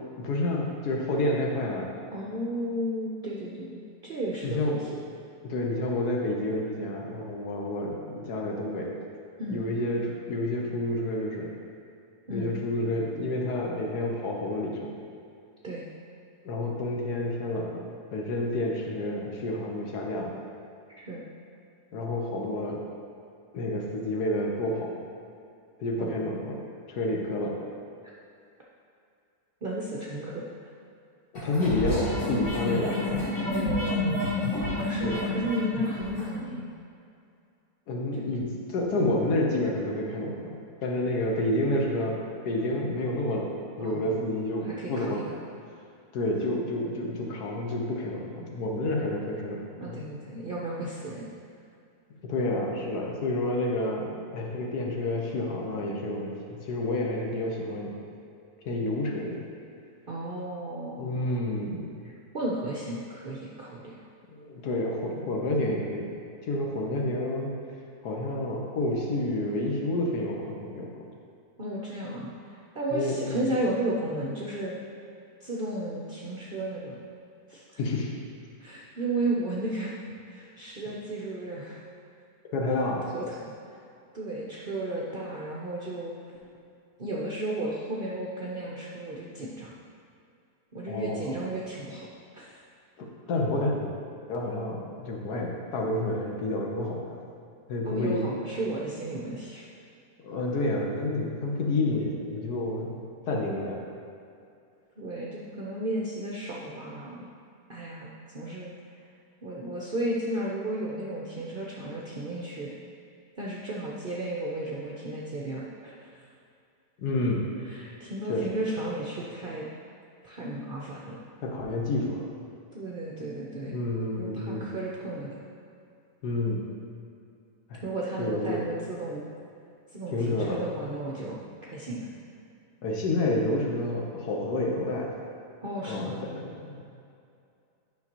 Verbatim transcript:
不是啊，就是耗电太快了。哦，对对对，这也是你像我，个问题。对，你像我在北京之前，然后我我家在东北，有嗯一些出有一些出租车就是，有一些嗯，出租车，因为它每天要跑好多里程，对，然后冬天天冷了，本身电池续航就下降了，是，然后好多那个司机为了多跑，他就不开门了，车里可冷了，冷死乘客。他自己也冷，自己上面也是冷。可是可是你那儿很冷诶，嗯，你在在我们那儿基本上都会开冷了，但是那个北京的车，北京没有那么冷，有的司哦，机就还可以不能，扛一扛。对，就就就就扛就不开冷了。我们这儿还是会开冷啊，的。对对对，要不然会死人。对呀，是啊，所以说这个，哎，这个电车续航啊也是个问题。其实我也还是比较喜欢偏油车一点。哦，嗯，混合型可以考虑。对，混混合型也可以，就是混合型好像后续维修的费用好像会比较高。哦，这样啊，但我因为因为 喜很想有那个功能，就是自动停车那个，因为我那个实在技术有点儿车太大了，头疼。对，车有点儿大，然后就有的时候我后面如果跟辆车，我就紧张，我就越紧张哦，越停不好。但是我感觉好像就国外大多数人还是比较友好的，他就不会，不友好，是我的心理问题。嗯，对呀，他你他不滴你，你就淡定一下。对，就可能练习的少吧。哎呀，总是我我所以基本上如果有那种停车场要停进去，但是正好街边有个位置，我会停在街边儿，嗯，停到停车确实场里去太太麻烦了。太考验技术了。对对对对对，又嗯嗯怕磕着碰着的。嗯，哎，如果他能够带这个这个自动自动停车的，停车的话，那我就开心了。哎，现在的油车好多也都带了，哦，是吗？嗯，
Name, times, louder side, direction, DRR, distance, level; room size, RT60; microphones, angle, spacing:
voice 1, 0.2-1.9 4.4-5.1 5.4-8.9 9.5-11.5 12.3-15.0 16.4-17.8 18.1-20.3 21.9-22.8 23.5-25.0 25.8-26.6 26.9-27.6 31.4-33.2 35.0-35.2 37.9-43.5 43.8-45.2 46.1-50.0 52.3-57.9 58.6-59.4 61.0-61.9 64.3-66.2 66.4-67.5 68.0-70.9 72.9-73.4 77.8-78.1 82.5-83.0 90.9-91.3 93.0-93.9 94.3-97.2 97.7-98.2 99.1-99.2 100.2-102.9 103.3-103.8 117.0-117.4 118.3-118.4 121.4-122.3 123.7-124.7 126.2-126.7 127.7-127.8 128.2-128.6 130.1-130.6 132.8-135.1 135.8-136.8, left 1 dB, 75° left, -1 dB, 1.5 m, -29 dB
voice 2, 2.1-4.9 9.4-9.6 12.3-12.6 15.6-15.9 21.0-21.2 26.0-26.2 29.6-30.4 33.4-36.7 38.1-38.3 43.8-44.4 44.6-45.3 49.8-51.3 60.1-61.1 62.3-64.0 71.6-72.3 72.7-74.7 75.4-77.0 77.5-77.8 78.6-79.9 80.3-81.8 83.1-83.5 84.1-86.1 87.0-89.7 90.7-92.1 92.3-92.6 97.8-99.6 105.0-107.3 107.7-108.7 109.4-112.7 113.4-116.2 117.7-119.7 120.2-121.2 122.7-123.8 124.1-125.4 127.8-129.3 129.9-132.1 135.6-136.2, right 1 dB, 55° right, -5 dB, 0.6 m, -34 dB
sound 1, 31.3-36.3, left 2 dB, 45° left, 2.0 m, -29 dB
9.2 x 5.9 x 3.0 m, 2.5 s
omnidirectional pair, 1.7 m